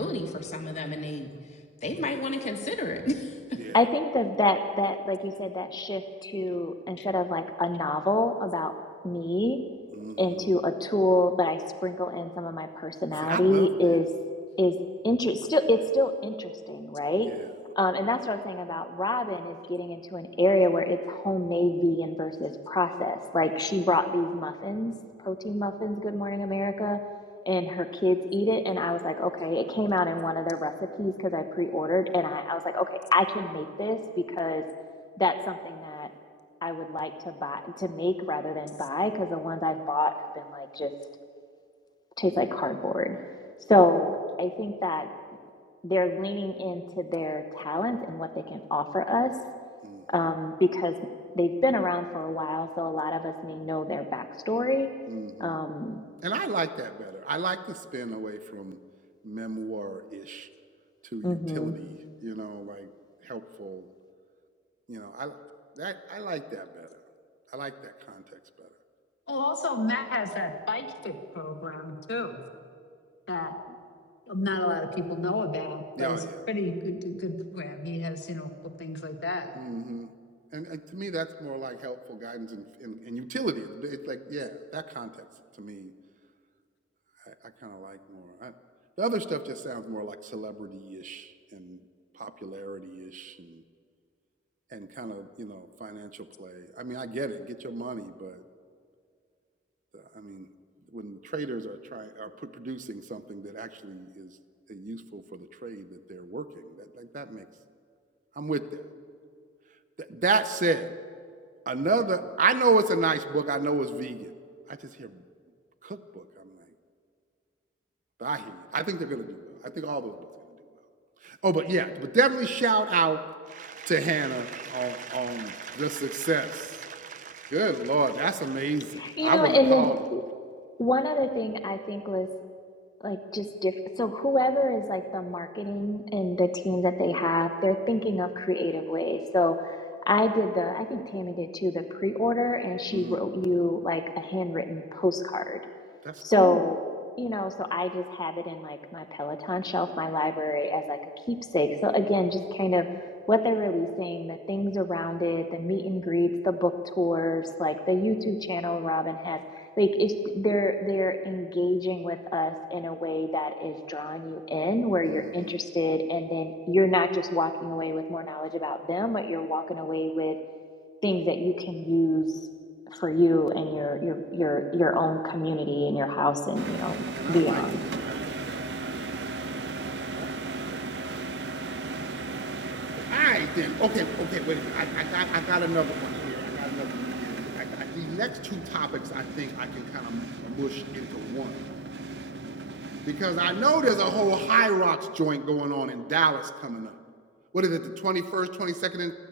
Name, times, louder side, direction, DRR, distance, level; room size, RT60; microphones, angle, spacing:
voice 1, 0.0-3.6, left 1 dB, 40° left, 5 dB, 1.9 m, -32 dB
voice 2, 3.7-8.7 9.0-9.6 10.2-14.1 14.6-14.7 15.0-17.3 17.8-24.9 25.2-27.0 27.5-30.7 31.0-34.6 35.2-36.1 36.6-40.9 42.2-43.2 43.7-44.1 44.4-45.1 45.8-49.3 50.1-50.9 51.3-54.9 55.4-56.0 61.2-61.7 129.0-130.2 130.8-132.3 133.0-145.6 146.2-146.8 147.2-151.0 151.3-152.9 153.3-170.4 171.0-172.4 172.9-177.8, left 1 dB, 20° left, 9 dB, 1.0 m, -27 dB
voice 3, 9.9-10.5 13.2-13.7 17.3-17.5 49.8-50.0 55.1-55.6 56.2-58.8 59.2-60.5 61.1-62.0 62.2-62.9 63.2-63.9 64.9-65.4 65.8-66.9 67.5-68.2 68.6-68.7 76.0-76.4 79.5-80.1 80.5-85.3 85.6-85.9 87.3-87.4 87.6-88.5 89.0-91.8 92.2-93.6 94.7-98.4 99.9-100.5 100.9-104.3 104.7-107.5 108.4-108.8 110.0-110.9 111.7-114.4 114.7-115.2 115.8-116.6 118.2-120.2 121.2-123.2 123.5-130.0 142.9-143.2 146.0-146.6 165.0-165.6 177.2-177.6 178.0-179.3 180.2-180.9 183.1-191.6 193.1-197.0 197.5-199.1, right 3 dB, 45° right, 13 dB, 0.7 m, -30 dB
voice 4, 69.3-72.4 73.3-73.8 74.3-79.6, left 2 dB, 75° left, 8 dB, 1.7 m, -31 dB
sound 1, 176.5-194.5, right 3 dB, 70° right, 1.0 m, -35 dB
29.0 x 12.0 x 8.6 m, 2.2 s
head